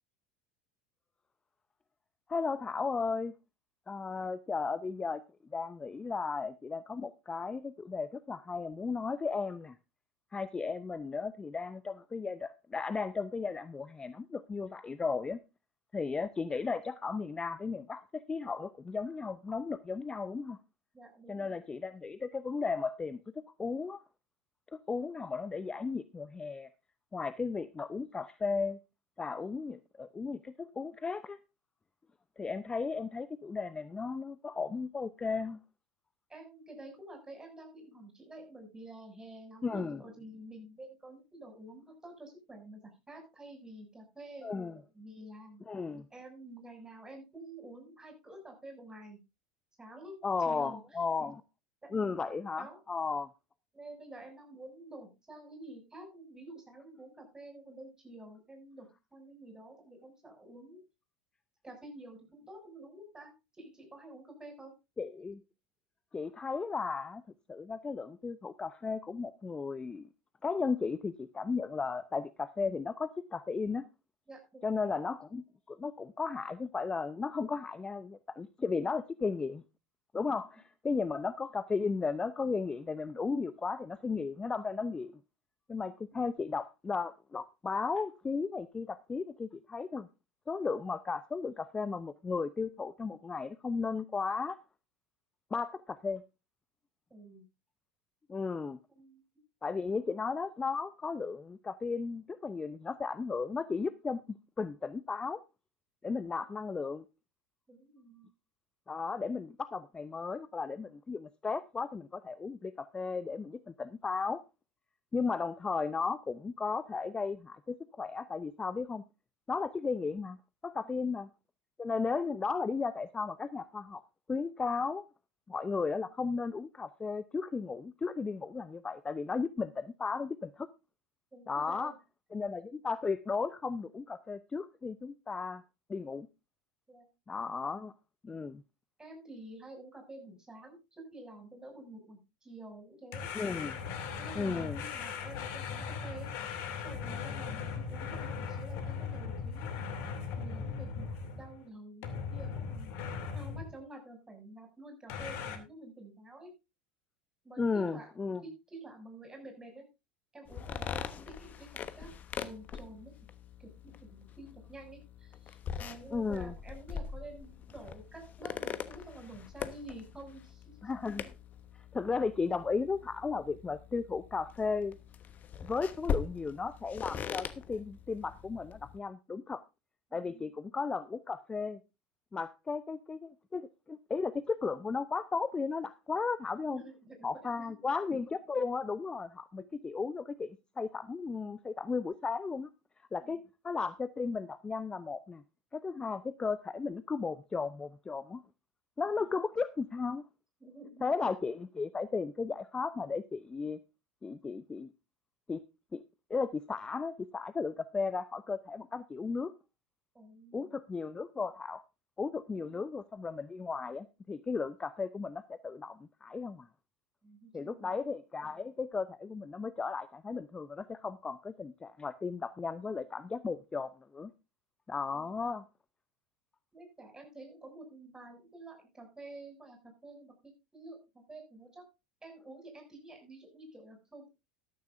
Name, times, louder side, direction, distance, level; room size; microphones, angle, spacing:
voice 1, 2.3-3.3 3.9-5.2 5.5-9.8 10.3-15.4 15.9-20.6 21.3-24.0 24.7-26.7 27.1-28.8 29.2-31.4 32.4-35.6 39.6-40.0 44.4-44.7 45.7-46.1 50.2-51.4 51.9-53.3 65.0-65.4 66.1-67.2 67.5-70.1 70.4-73.9 74.6-79.6 80.1-85.1 85.7-90.1 90.5-94.6 95.5-96.2 98.3-98.8 99.6-104.2 104.6-105.4 106.0-107.0 108.9-114.4 115.1-119.0 119.5-120.4 120.6-121.3 121.8-124.0 124.3-125.0 125.5-130.7 131.5-131.9 132.3-135.6 135.9-136.3 137.3-137.9 138.2-138.6 143.3-143.8 144.3-144.8 157.6-158.4 166.1-166.5 170.8-171.3 171.9-175.0 175.6-179.6 180.1-181.8 182.3-186.8 187.2-192.7 193.1-195.4 195.7-198.4 199.0-200.2 201.0-203.8 204.2-204.9 205.5-205.6 205.9-206.0 206.3-209.5 210.5-211.8 212.2-216.7 217.5-224.3 224.9-225.6, left 4 dB, 20° left, 0.7 m, -35 dB
voice 2, 20.9-21.6 36.3-45.6 46.1-49.2 49.8-50.8 51.8-52.8 53.7-60.8 61.6-64.7 74.3-74.7 80.2-80.4 86.1-86.3 97.1-97.5 98.9-99.2 107.7-108.3 120.8-120.9 131.3-132.0 136.9-137.1 139.0-143.3 144.2-146.3 146.8-149.9 150.4-152.9 153.3-156.5 157.4-158.1 158.4-159.9 160.3-163.1 163.6-170.9 180.1-180.5 186.7-187.7 189.5-189.6 193.2-193.4 199.2-199.3 200.6-201.1 210.1-210.7 212.5-212.8 217.2-217.9 226.7-231.9 232.2-234.3, right 2 dB, 15° right, 6.8 m, -50 dB
sound 1, 143.1-151.6 152.0-153.7 155.1-155.6, left 6 dB, 55° left, 2.6 m, -38 dB
sound 2, 160.5-179.0, left 7 dB, 35° left, 1.1 m, -42 dB
13.5 x 13.0 x 2.6 m
figure-of-eight pair, 75°, 5 cm